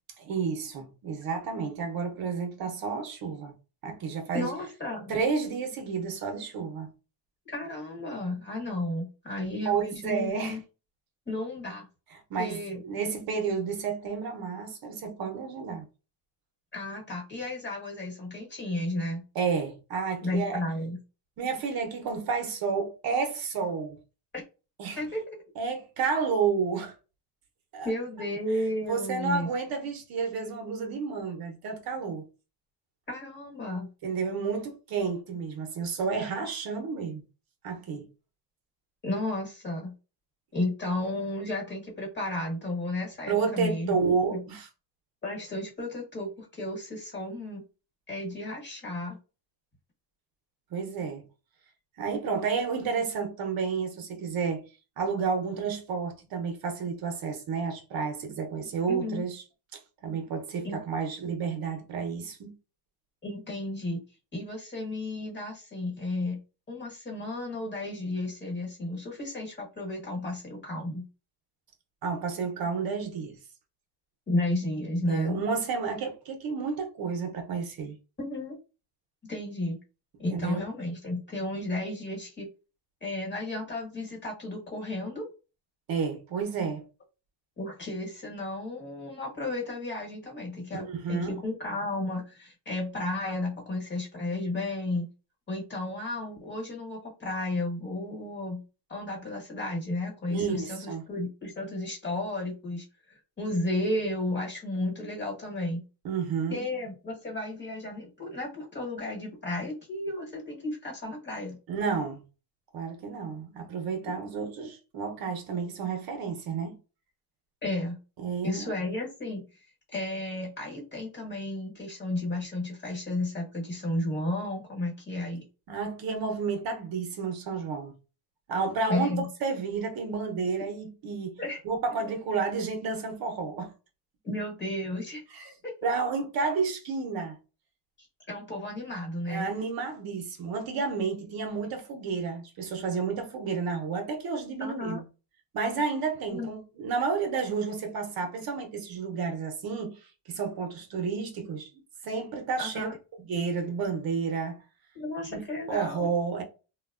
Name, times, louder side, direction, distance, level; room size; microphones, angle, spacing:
voice 1, 0.2-3.5 3.8-4.5 5.1-6.9 9.6-10.6 12.3-15.8 19.3-20.6 21.4-24.0 24.8-25.0 25.6-26.9 27.7-27.9 28.8-32.3 34.0-37.2 37.6-38.1 43.3-44.7 50.7-51.2 52.0-54.6 55.0-59.4 59.7-62.5 72.0-73.4 75.1-78.0 80.3-80.7 85.9-86.8 90.7-91.4 100.3-101.0 106.0-106.6 111.7-112.2 112.7-116.8 118.2-118.7 125.7-127.9 128.5-131.4 131.6-133.7 135.3-135.6 135.8-137.4 139.3-145.0 145.5-150.0 150.3-151.7 152.0-152.9 153.3-154.6 155.3-155.4 155.7-156.4, right 5 dB, 55° right, 0.7 m, -31 dB
voice 2, 4.3-5.1 7.4-10.6 11.3-11.9 12.4-12.8 16.7-19.2 20.2-21.0 25.0-25.2 27.8-29.5 33.1-33.9 39.0-39.9 40.5-44.0 44.3-44.4 45.2-47.6 48.1-49.2 58.9-59.2 60.6-60.8 63.2-64.0 64.3-66.4 66.7-71.1 74.3-75.4 78.2-78.6 79.2-79.8 80.2-82.5 83.0-85.3 87.6-95.1 95.5-98.6 98.9-102.8 103.4-105.8 106.5-111.6 117.6-118.0 118.4-119.4 119.9-125.4 128.9-129.3 131.4-131.6 134.2-135.2 135.6-135.7 138.3-139.5 144.6-145.0 146.3-146.5 152.6-152.9 154.9-156.1, left 1 dB, 25° left, 1.2 m, -33 dB
3.0 x 2.1 x 2.3 m
cardioid pair, 130°, 44 cm